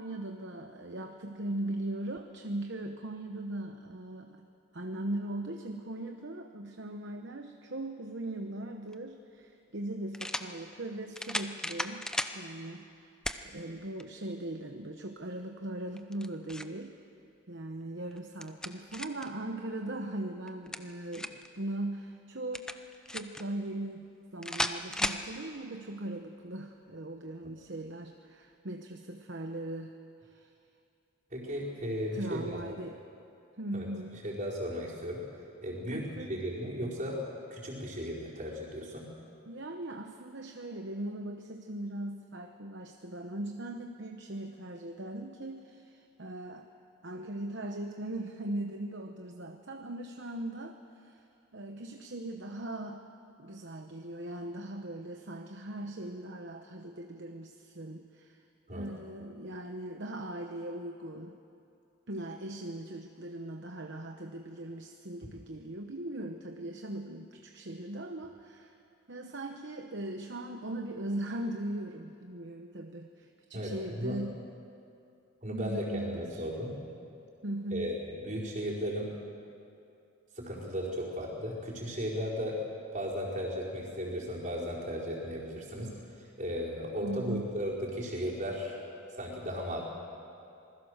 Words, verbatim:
Konya'da da yaptıklarını biliyorum. Çünkü Konya'da da annemler olduğu için Konya'da tramvaylar çok uzun yıllardır gece de sefer yapıyor ve sürekli, yani e, bu şey değil, yani böyle çok aralıklı aralıklı da değil, yani yarım saat gibi falan. Ben Ankara'da hani ben e, buna çok çok daha yeni zamanlarda çalışıyorum ama da çok aralıklı e, oluyor hani şeyler, metro seferleri. Peki e, tramvayda. Evet, bir şey daha sormak istiyorum. E, büyük bir şehir mi yoksa küçük bir şehir mi tercih ediyorsun? Yani aslında şöyle, benim ona bakış açım biraz farklılaştı. Ben önceden hep büyük şehir tercih ederdim ki e, Ankara'yı tercih etmemin nedeni de odur zaten. Ama şu anda e, küçük şehir daha güzel geliyor. Yani daha böyle sanki her şeyini daha rahat halledebilirmişsin. E, yani daha aileye uygun. Yani eşinle, çocuklarınla daha rahat edebilirmişsin gibi geliyor. Bilmiyorum, tabii yaşamadım küçük şehirde ama ya sanki e, şu an ona bir özlem duyuyorum. Bilmiyorum tabii. Küçük Evet, şehirde. bunu, bunu ben de kendime sordum. Hı hı. E, büyük şehirlerin sıkıntıları çok farklı. Küçük şehirlerde bazen tercih etmek isteyebilirsiniz, bazen tercih etmeyebilirsiniz. E, Orta boyutlardaki şehirler sanki daha makul.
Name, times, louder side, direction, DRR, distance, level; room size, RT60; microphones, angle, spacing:
voice 1, 0.0-4.4 4.7-12.1 12.3-13.1 13.4-17.0 17.5-22.7 23.1-29.9 30.2-30.5 32.1-33.0 33.6-34.2 35.9-36.5 39.4-46.7 47.0-51.3 51.5-53.0 53.4-58.4 58.7-61.4 62.1-68.8 69.1-74.4 75.4-76.5 77.4-77.9 87.0-87.5, right 1 dB, 55° right, 4 dB, 1.0 m, -39 dB
sound 1, 8.9-9.0 10.1-10.5 11.1-12.4 13.2-13.4 14.0-14.1 16.0-16.8 18.1-19.3 20.5-21.5 22.5-23.4 24.4-25.2, left 1 dB, 5° left, 0.6 m, -35 dB
voice 2, 31.3-32.6 33.7-33.9 34.2-35.3 35.6-37.2 37.5-39.1 58.7-58.9 73.5-74.2 75.4-76.8 77.7-79.1 80.3-82.6 82.9-85.9 86.2-88.7 89.2-89.8, equal, 35° right, -4 dB, 4.8 m, -35 dB
26.5 x 21.0 x 6.6 m, 2.6 s
head